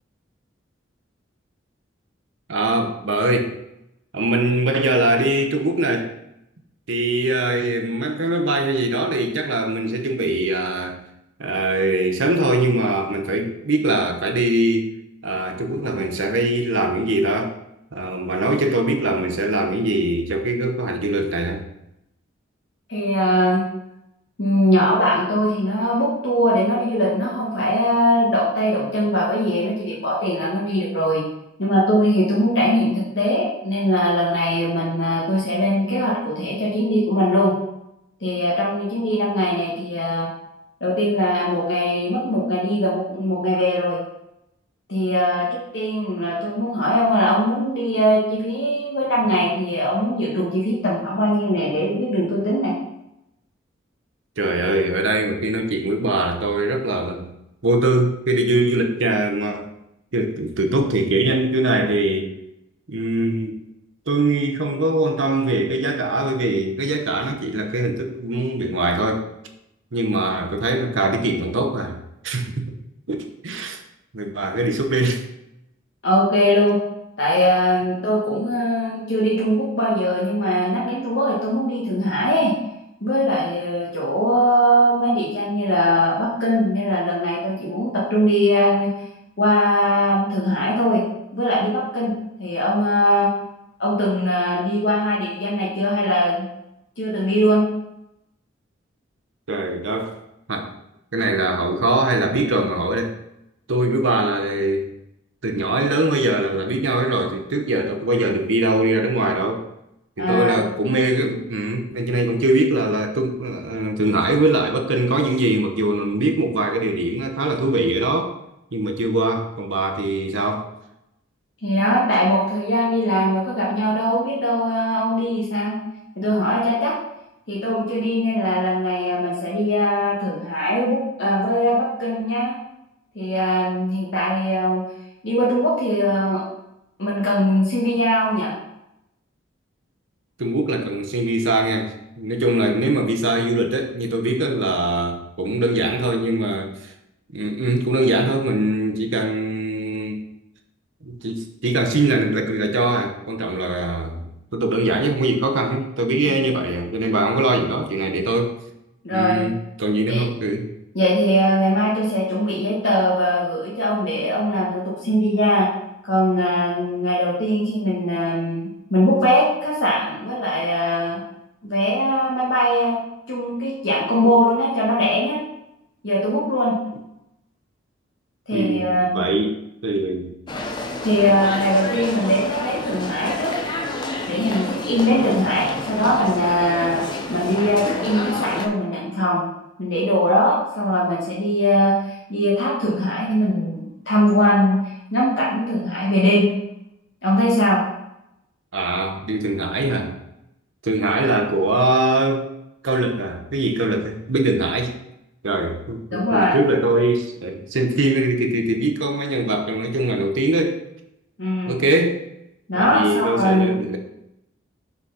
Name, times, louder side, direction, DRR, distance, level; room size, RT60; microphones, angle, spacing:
voice 1, 2.5-3.5 4.1-6.1 6.9-11.0 11.4-14.9 15.2-17.5 17.9-21.6 54.4-57.3 57.6-59.7 60.1-62.3 62.9-63.6 64.1-69.3 69.9-72.0 72.2-72.7 73.1-73.8 74.1-75.2 99.5-100.1 100.5-100.7 101.1-103.2 103.7-104.8 105.4-109.6 110.2-118.3 118.7-120.7 140.4-146.9 147.3-150.2 151.1-154.2 154.5-158.6 159.1-160.7 178.5-179.6 179.8-180.3 198.7-200.1 200.8-202.5 202.8-204.9 205.4-210.8 211.6-212.2 212.7-214.0, right 2 dB, 85° right, 5 dB, 0.9 m, -22 dB
voice 2, 22.9-23.6 24.4-31.2 31.6-37.5 38.2-40.3 40.8-44.0 44.9-52.7 76.0-76.8 77.2-82.5 83.0-88.9 89.4-91.0 91.3-92.1 92.4-93.3 93.8-96.5 97.0-97.6 110.2-110.6 121.6-125.8 126.2-127.0 127.5-132.5 133.1-134.8 135.2-136.4 137.0-138.5 159.0-159.4 160.1-160.2 160.9-165.7 166.0-171.2 171.6-173.0 173.3-175.4 176.0-176.8 178.5-179.2 181.0-183.5 184.3-187.0 187.3-189.4 189.8-192.0 192.3-196.5 197.2-197.8 206.1-206.6 211.4-211.8 212.7-213.7, equal, 65° left, -4 dB, 1.3 m, -20 dB
sound 1, 180.5-188.7, left 2 dB, 25° left, 0.6 m, -29 dB
6.0 x 4.1 x 5.5 m, 0.83 s
head